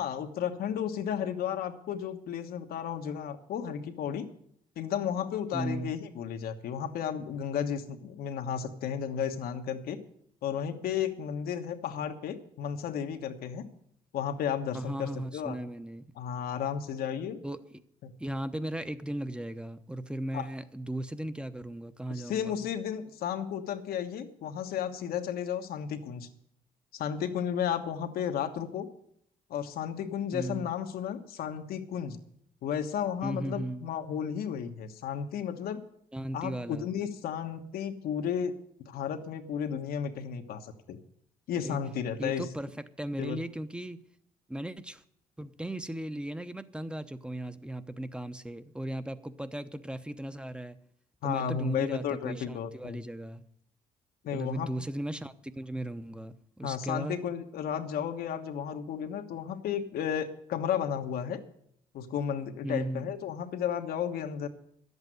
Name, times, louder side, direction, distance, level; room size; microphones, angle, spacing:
voice 1, 0.0-4.3 4.8-10.0 10.4-13.7 14.1-15.6 16.2-17.4 18.0-18.1 20.3-20.5 22.1-26.3 26.9-28.9 29.5-32.2 32.6-35.8 36.3-38.6 38.9-41.0 41.5-42.4 43.2-43.4 51.2-53.0 54.2-54.7 56.6-61.4 61.9-64.5, left 8 dB, 80° left, 1.3 m, -33 dB
voice 2, 5.5-5.9 14.7-16.1 17.4-17.6 18.2-22.7 30.3-30.7 33.2-33.9 36.1-36.9 41.6-41.8 42.2-44.0 44.5-45.0 45.4-50.8 51.2-53.4 54.3-57.2 62.6-63.1, right 1 dB, 5° right, 0.8 m, -37 dB
11.0 x 8.2 x 9.2 m
cardioid pair, 85°, 16 cm